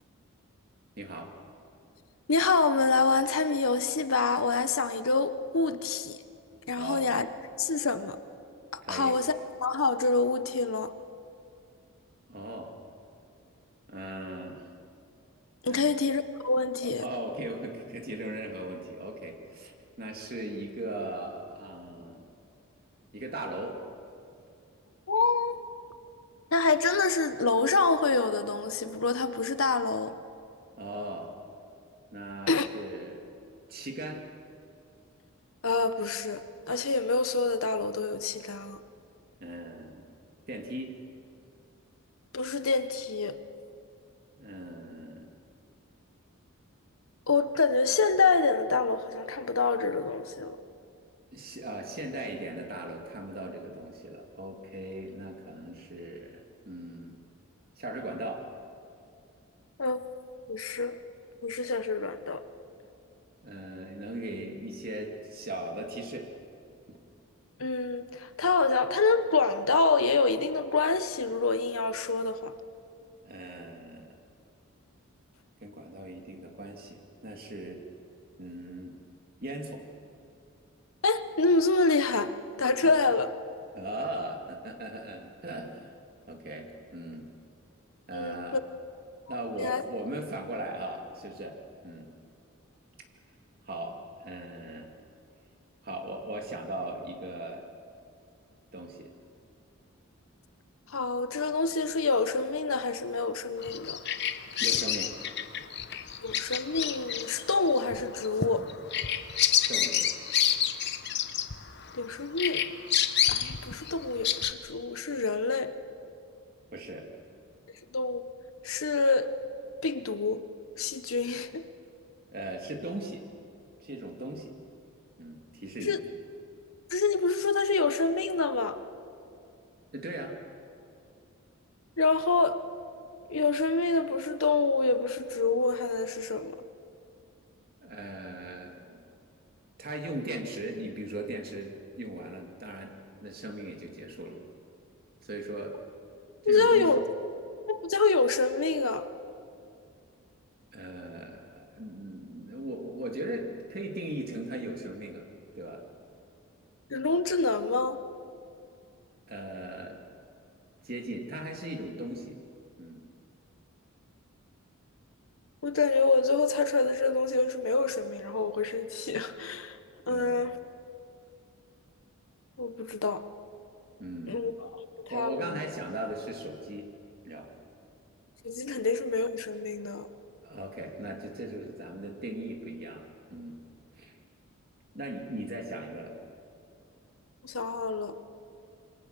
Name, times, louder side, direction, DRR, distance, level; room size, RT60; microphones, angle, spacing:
voice 1, 1.0-1.3 6.8-7.1 8.8-9.2 12.3-12.7 13.9-14.7 15.7-16.0 17.0-22.3 23.1-23.8 30.8-31.3 32.1-33.2 33.7-34.2 39.4-40.1 40.5-41.0 44.4-45.3 51.3-57.2 57.8-58.5 63.4-66.3 66.9-67.0 73.2-74.1 75.6-77.8 78.4-79.0 79.4-79.9 82.8-82.9 83.7-85.9 86.3-87.3 88.1-88.6 89.3-92.2 93.7-94.9 95.8-97.7 98.7-99.1 104.6-105.1 109.7-110.1 116.7-117.1 122.3-123.3 123.8-124.6 125.2-126.0 129.9-130.4 137.8-139.0 139.8-144.5 145.2-145.8 146.4-146.9 150.7-155.3 155.5-155.8 159.3-160.0 160.8-162.4 162.8-163.0 170.1-170.4 174.0-174.4 175.1-176.9 177.2-177.5 180.4-183.6 183.9-184.1 184.9-186.1, right 1 dB, 45° right, 3 dB, 2.6 m, -39 dB
voice 2, 2.3-6.2 6.7-7.3 7.6-8.2 8.7-9.3 9.6-10.9 15.6-17.0 25.1-25.6 26.5-30.2 32.5-32.7 35.6-38.8 42.3-43.4 47.3-50.6 59.8-60.0 60.5-61.0 61.4-62.4 67.6-72.5 81.0-83.3 88.1-88.6 89.6-89.8 100.9-104.0 106.2-108.7 111.9-112.6 113.3-115.7 117.9-118.2 118.6-119.3 119.8-120.4 120.8-121.6 125.8-126.0 126.9-128.8 132.0-132.6 133.3-136.6 146.4-147.0 147.7-149.1 156.9-158.0 165.6-169.8 170.1-170.6 172.6-173.3 174.3-175.6 178.4-180.1 187.4-188.2, left 4 dB, 75° left, 11 dB, 1.0 m, -27 dB
Bird vocalization bird call bird song, 103.6-112.0 112.4-114.5, left 10 dB, 50° left, 1.0 m, -29 dB
27.0 x 24.0 x 6.8 m, 2.5 s
head